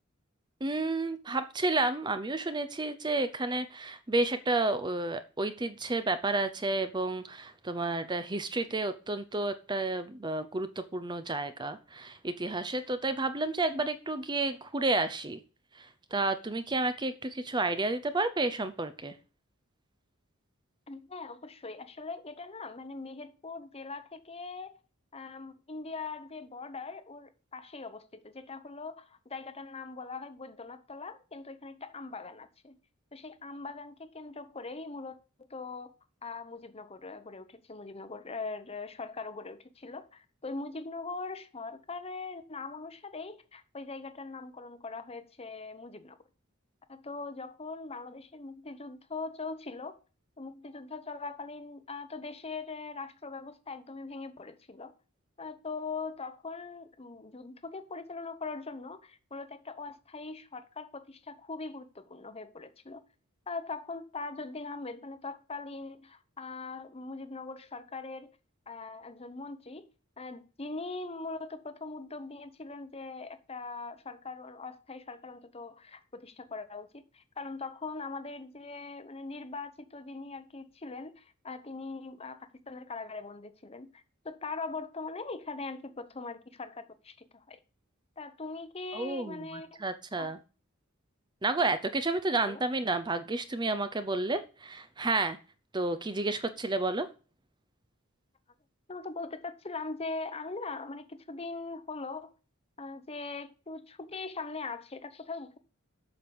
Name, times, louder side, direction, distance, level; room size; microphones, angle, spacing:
voice 1, 0.6-15.4 15.8-15.9 16.1-19.1 88.9-90.4 91.4-95.4 95.7-97.1, right 2 dB, 20° right, 0.7 m, -31 dB
voice 2, 20.9-24.8 25.1-32.8 33.1-35.9 36.2-46.2 46.9-50.0 50.4-54.9 55.4-63.0 63.5-68.3 68.7-69.9 70.2-87.6 88.2-89.8 90.2-90.3 91.6-91.7 92.4-92.6 98.9-102.3 102.8-105.6, left 3 dB, 30° left, 0.9 m, -41 dB
7.9 x 6.4 x 7.0 m
head